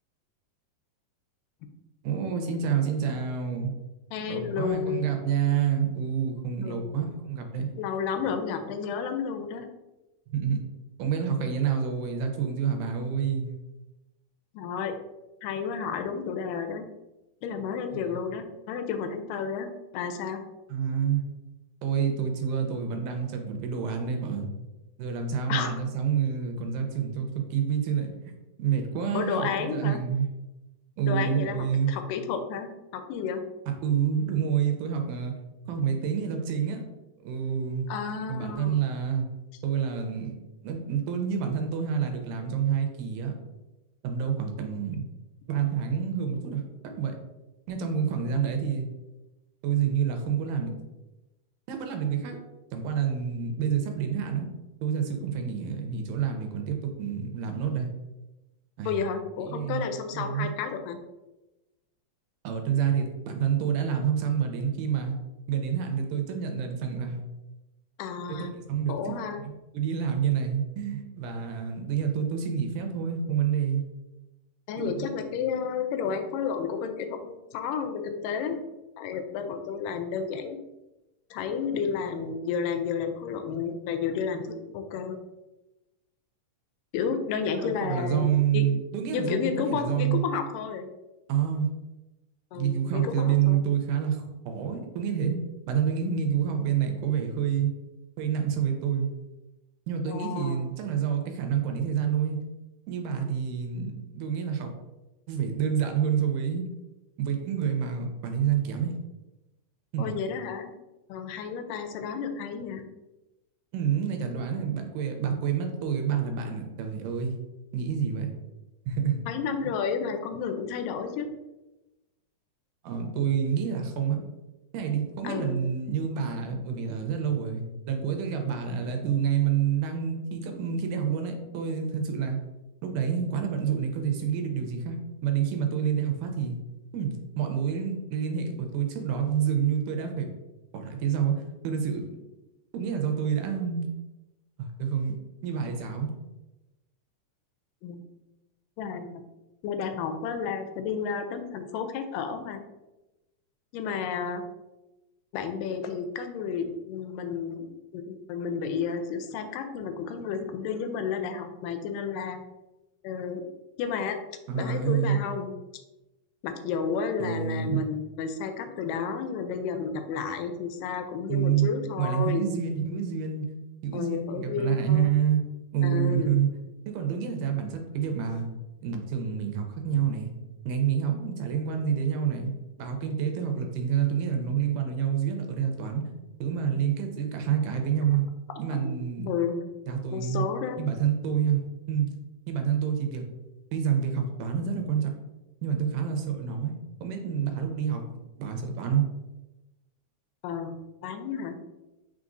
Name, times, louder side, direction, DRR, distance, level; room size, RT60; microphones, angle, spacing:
voice 1, 2.0-3.7 4.3-7.7 10.3-10.6 11.0-13.5 17.9-18.2 20.7-21.2 21.8-24.5 25.0-28.3 28.6-30.3 31.0-32.0 33.7-35.4 35.7-36.8 37.2-37.9 38.3-39.3 39.6-40.4 40.6-43.4 44.0-45.1 45.5-47.2 47.7-48.9 49.6-50.8 51.7-52.4 52.7-54.5 54.8-57.9 58.8-58.9 59.5-59.9 60.1-60.5 62.4-65.2 65.5-67.2 68.3-69.2 69.4-73.8 74.8-75.1 87.5-90.2 91.3-91.7 92.5-95.4 95.7-97.7 98.2-99.1 99.9-102.4 102.9-104.7 105.3-106.6 107.2-108.9 109.9-110.2 113.7-117.4 117.7-118.3 118.9-119.2 122.8-124.2 124.7-132.4 132.8-135.0 135.2-136.6 136.9-140.3 140.7-142.1 142.7-143.9 144.6-145.2 145.4-146.1 164.5-165.2 167.2-167.8 171.3-171.7 172.0-173.5 173.8-175.4 175.7-176.5 176.9-178.5 178.8-180.3 180.7-182.5 182.8-186.0 186.4-188.2 188.6-189.3 189.9-190.5 190.8-192.1 192.5-193.3 193.7-195.1 195.6-196.7 197.0-198.0 198.4-199.1, right 8 dB, 80° right, 4 dB, 2.0 m, -28 dB
voice 2, 4.1-5.1 6.6-6.9 7.8-9.7 14.5-14.9 15.4-16.8 17.4-20.4 25.5-25.7 29.1-30.0 31.1-33.4 37.9-38.8 58.9-61.0 68.0-68.5 68.9-69.4 74.7-77.2 77.5-78.6 79.0-80.6 81.3-85.2 86.9-88.3 88.5-88.7 89.1-90.9 92.5-93.6 100.1-100.6 110.0-110.7 111.1-112.8 119.3-121.3 125.2-125.6 147.8-148.0 148.8-149.2 149.6-152.6 153.7-154.4 155.3-162.4 163.0-163.5 163.8-164.2 164.5-165.5 166.4-172.5 173.9-175.1 175.8-176.3 188.7-188.9 189.3-189.6 190.1-190.8 200.4-200.8 201.0-201.6, left 6 dB, 90° left, 7 dB, 2.2 m, -31 dB
4.9 x 4.0 x 2.5 m, 1.0 s
omnidirectional pair, 3.8 m